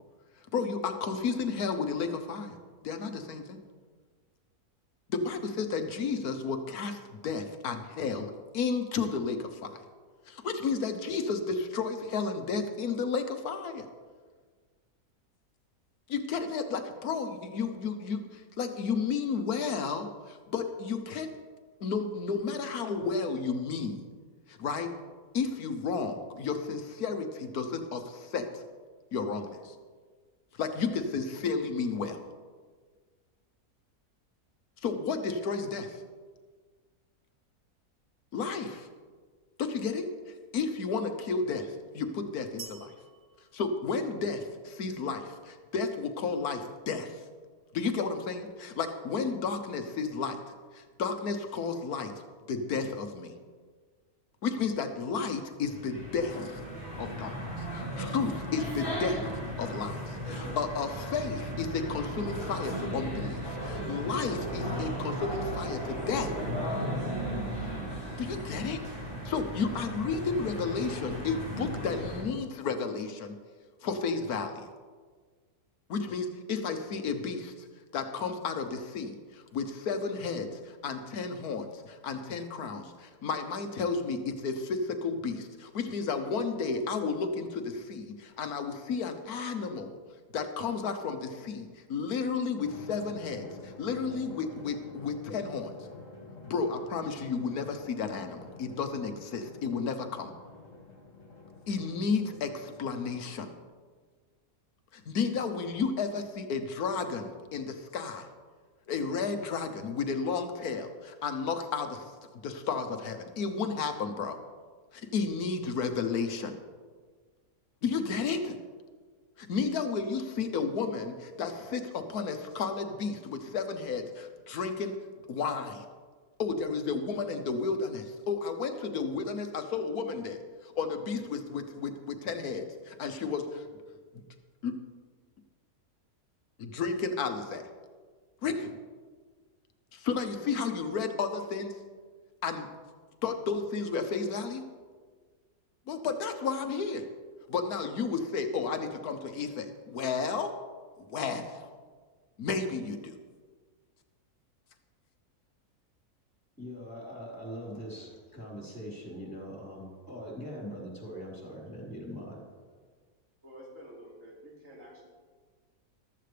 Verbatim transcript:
Bro, you are confusing hell with the lake of fire. They are not the same thing. The Bible says that Jesus will cast death and hell into the lake of fire, which means that Jesus destroys hell and death in the lake of fire. You get it? Like, bro, you you you like you mean well, but you can't. No, no matter how well you mean, right? If you're wrong, your sincerity doesn't offset your wrongness. Like, you can sincerely mean well. So what destroys death? Life. Don't you get it? If you want to kill death, you put death into life. So when death sees life, death will call life death. Do you get what I'm saying? Like, when darkness sees light, darkness calls light the death of me. Which means that light is the death of darkness. Truth is the death of light. Uh, uh, faith is a consuming fire to unbelief. Light is a consuming fire to death. Do you get it? So you are reading Revelation, a book that needs revelation for face value. Which means if I see a beast that comes out of the sea with seven heads and ten horns and ten crowns, my mind tells me it's a physical beast, which means that one day I will look into the sea and I will see an animal that comes out from the sea, literally with seven heads, literally with, with, with ten horns. Bro, I promise you, you will never see that animal. It doesn't exist. It will never come. It needs explanation. Neither will you ever see a dragon in the sky, a red dragon with a long tail, and knocks out the, the stars of heaven. It won't happen, bro. It needs revelation. Do you get it? Neither will you see a woman that sits upon a scarlet beast with seven heads drinking wine. Oh, there is a woman in the wilderness. Oh, I went to the wilderness. I saw a woman there on a beast with, with, with, with ten heads. And she was drinking Alizé. Really? So now you see how you read other things and thought those things were face value? Well, but that's why I'm here. But now you would say, oh, I need to come to Ife. Well, well, maybe you do. You know, I, I love this conversation, you know. Um, oh, yeah, Brother Tory, I'm sorry, man, you're the mod. Well, it's been a little bit. You can't actually.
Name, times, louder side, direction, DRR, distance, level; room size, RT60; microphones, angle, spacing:
voice 1, 0.5-2.6 2.8-3.6 5.1-9.8 10.3-13.9 16.1-21.3 21.8-24.0 24.5-24.9 25.3-28.6 29.1-29.8 30.5-32.2 34.8-36.0 38.3-38.9 39.6-42.9 43.5-47.2 47.7-50.4 50.7-52.1 52.5-53.3 54.4-56.6 57.0-66.3 68.2-68.8 69.2-73.4 73.8-74.7 75.9-77.7 77.9-90.0 90.3-95.8 96.4-100.3 101.7-103.5 104.9-108.3 108.9-112.0 112.4-114.4 114.9-116.6 117.8-118.6 119.4-125.0 125.3-125.8 126.4-133.6 134.6-134.8 136.6-137.7 138.4-138.8 139.9-141.8 142.4-142.7 143.2-144.7 145.9-147.1 147.5-150.5 151.1-151.7 152.4-153.2, left 5 dB, 75° left, 7 dB, 1.4 m, -32 dB
sound 1, 42.6-44.5, right 6 dB, 80° right, 1.4 m, -49 dB
sound 2, 55.7-72.2, equal, 25° right, 4.2 m, -36 dB
Drum, 92.7-103.7, left 3 dB, 45° left, 2.2 m, -49 dB
voice 2, 156.6-162.4, equal, 10° left, -4 dB, 3.8 m, -42 dB
voice 3, 163.4-165.1, equal, 55° right, -3 dB, 3.0 m, -49 dB
14.5 x 13.0 x 3.3 m, 1.5 s
omnidirectional pair, 1.6 m